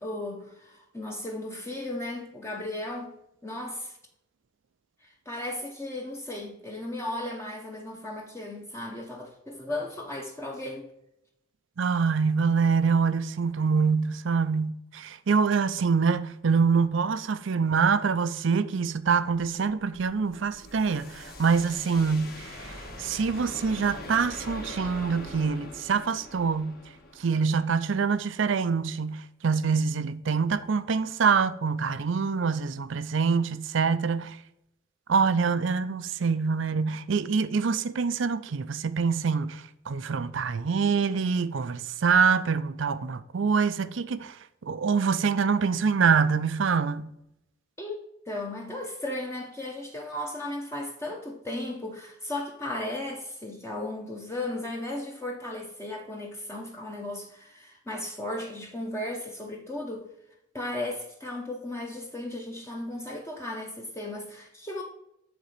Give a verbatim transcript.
o, o nosso segundo filho, né? O Gabriel. Nossa, parece que, não sei, ele não me olha mais da mesma forma que antes, sabe? Eu tava precisando falar isso pra alguém. Ai, Valéria, olha, eu sinto muito, sabe? Eu, é assim, né? Eu não, não posso afirmar pra você que isso tá acontecendo porque eu não faço ideia. Mas, assim, se você já tá sentindo que ele se afastou, que ele já tá te olhando diferente, que às vezes ele tenta compensar com carinho, às vezes um presente, etcétera. Olha, eu não sei, Valéria. E, e, e você pensa no quê? Você pensa em confrontar ele, conversar, perguntar alguma coisa? Que, que... Ou você ainda não pensou em nada? Me fala. Então, é tão estranho, né? Porque a gente tem um relacionamento faz tanto tempo, só que parece que ao longo dos anos, ao invés de fortalecer a conexão, ficar um negócio mais forte, que a gente conversa sobre tudo, parece que tá um pouco mais distante, a gente já não consegue tocar nesses temas. O que que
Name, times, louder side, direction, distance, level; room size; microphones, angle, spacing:
voice 1, 0.0-3.1 3.4-4.0 5.0-10.9 47.8-60.1 60.5-64.8, left 1 dB, 15° left, 0.8 m, -35 dB
voice 2, 11.8-26.8 27.2-34.4 35.1-44.4 44.6-47.1, right 5 dB, 65° right, 0.5 m, -25 dB
sound 1, 19.3-28.1, left 1 dB, 45° left, 1.6 m, -43 dB
9.2 x 4.1 x 5.0 m
head